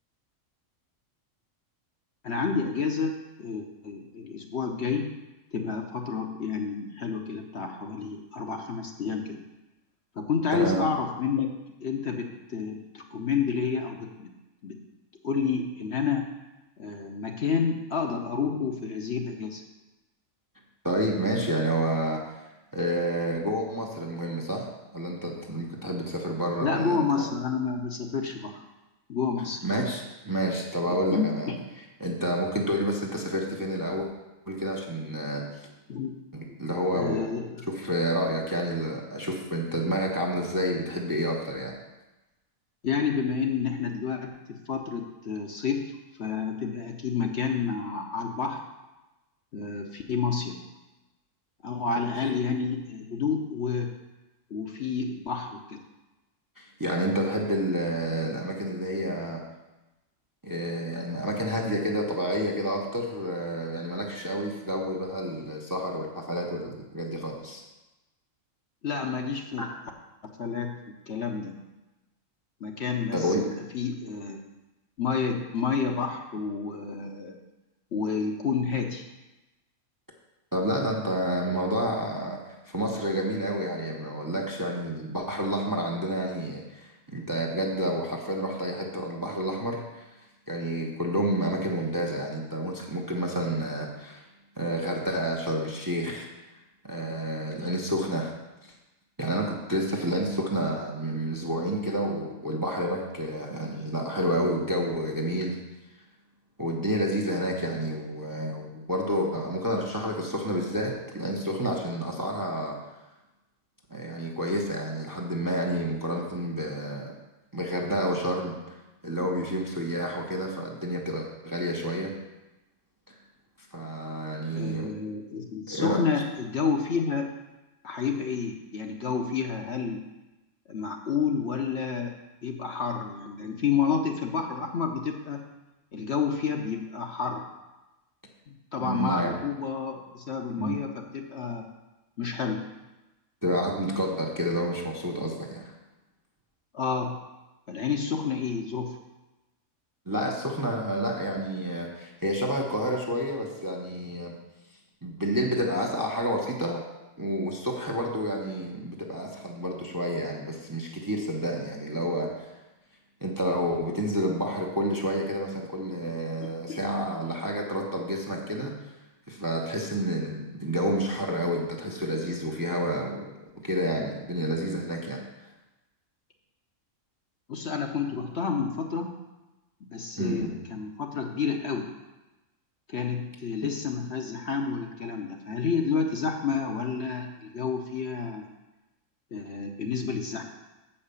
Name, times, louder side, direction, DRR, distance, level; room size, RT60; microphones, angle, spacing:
voice 1, 2.2-3.1 3.4-5.1 5.5-9.4 10.2-11.5 11.8-14.3 14.6-14.8 15.2-16.2 16.8-19.6 26.6-28.6 29.1-29.6 30.9-31.6 35.9-36.2 36.9-37.6 42.8-48.6 49.5-50.6 51.6-53.9 54.5-55.8 68.8-69.7 70.3-70.8 71.1-71.6 72.6-74.4 75.0-77.4 77.9-79.0 124.5-127.3 127.8-130.0 130.7-132.1 132.4-135.4 135.9-137.5 138.5-141.7 142.2-142.7 146.7-147.2 147.7-149.0 165.9-166.1 166.4-166.8 177.5-179.1 179.8-181.9 182.9-188.5 189.3-190.4, left 6 dB, 55° left, 2 dB, 1.0 m, -30 dB
voice 2, 10.5-10.8 20.8-22.2 22.7-24.7 24.9-27.3 29.6-31.5 32.0-34.1 34.5-35.5 36.3-37.3 37.7-41.7 52.2-52.3 56.6-59.4 60.4-67.6 69.6-69.7 73.1-73.4 80.5-82.4 82.7-90.1 90.5-94.2 94.6-96.3 96.8-98.3 99.2-105.6 106.6-112.8 113.9-117.1 117.5-118.7 119.0-122.1 123.1-123.2 123.7-124.9 125.7-126.0 138.8-139.3 140.6-140.8 143.4-145.7 150.1-154.3 155.0-156.8 157.2-162.5 163.2-168.7 169.3-175.2 180.2-180.6 183.6-183.8, equal, 15° right, -1 dB, 0.8 m, -29 dB
7.7 x 5.6 x 6.8 m, 1.0 s
omnidirectional pair, 1.5 m